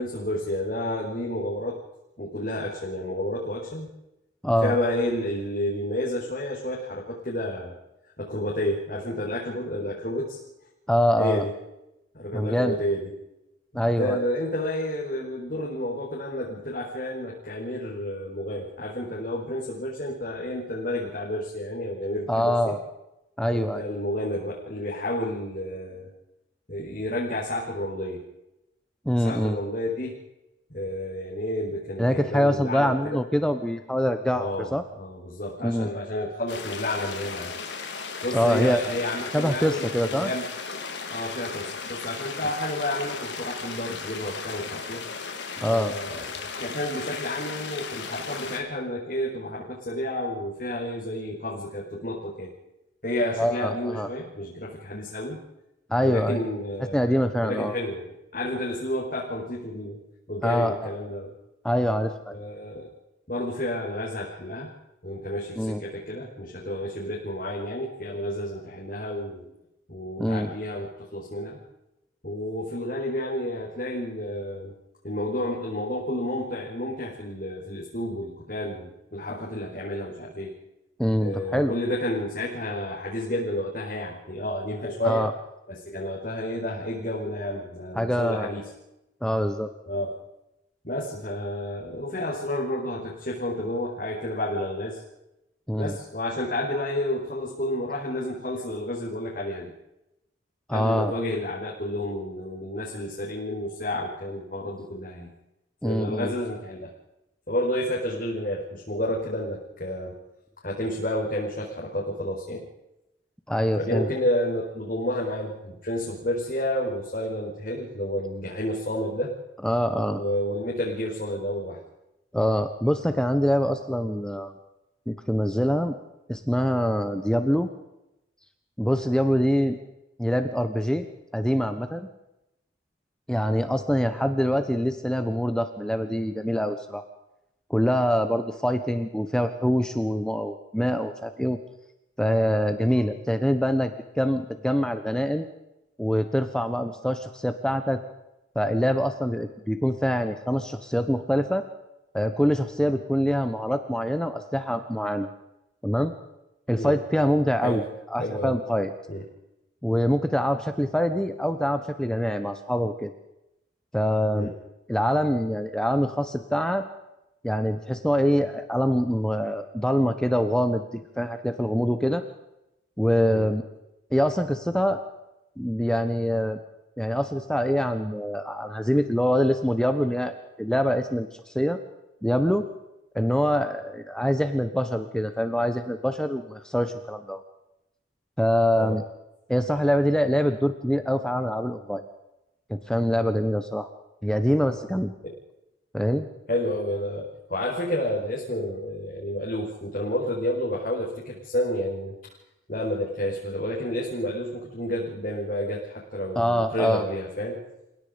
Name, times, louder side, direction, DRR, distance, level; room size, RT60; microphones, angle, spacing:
voice 1, 0.0-1.8 2.2-3.9 4.6-7.8 8.2-10.4 11.2-11.5 12.1-13.1 14.0-22.8 23.5-26.1 26.7-28.2 29.1-30.2 30.7-33.2 34.3-37.5 38.2-40.5 41.1-45.1 45.7-52.5 53.0-55.4 56.0-60.0 60.3-61.3 62.3-62.9 63.3-64.7 65.0-69.4 69.9-71.6 72.2-74.7 75.0-80.5 81.2-85.3 85.7-88.6 89.9-90.2 90.8-95.0 95.8-99.7 100.7-105.3 105.8-106.9 107.5-110.2 110.6-112.7 113.8-119.3 120.1-121.8 156.8-156.9 157.6-157.8 158.2-158.6 159.1-159.2 164.3-164.5 173.3-173.5 188.8-189.0 195.2-195.3 196.5-202.1 202.7-207.6, left 1 dB, 45° left, -5 dB, 5.1 m, -30 dB
voice 2, 4.4-4.7 10.9-11.4 12.3-12.8 13.7-14.2 22.3-22.8 23.4-23.9 29.0-29.6 32.0-34.8 35.6-35.9 38.3-38.8 39.3-40.3 45.6-45.9 53.4-54.1 55.9-56.4 56.9-57.7 60.4-60.9 61.6-62.3 65.6-65.8 70.2-70.5 81.0-81.7 85.0-85.3 87.9-88.5 89.2-89.7 95.7-96.0 100.7-101.1 105.8-106.3 113.5-114.1 119.6-120.2 122.3-124.5 125.1-125.9 126.3-127.7 128.8-129.8 130.2-131.1 131.3-132.1 133.3-137.0 137.7-141.6 142.2-145.5 146.0-148.0 148.5-151.6 152.1-155.3 155.8-156.1 156.7-157.8 158.1-158.9 159.8-163.1 163.9-164.5 164.9-166.8 167.4-172.2 173.0-173.6 174.1-175.0 175.6-176.6 177.0-181.8 182.2-182.6 183.1-187.4 188.4-189.0 189.5-192.0 192.7-193.9 194.2-195.1 195.9-196.3 206.3-207.0, equal, 5° left, 8 dB, 1.2 m, -24 dB
sound 1, 36.5-48.6, left 5 dB, 75° left, 3.4 m, -36 dB
29.5 x 17.0 x 5.3 m, 0.89 s
head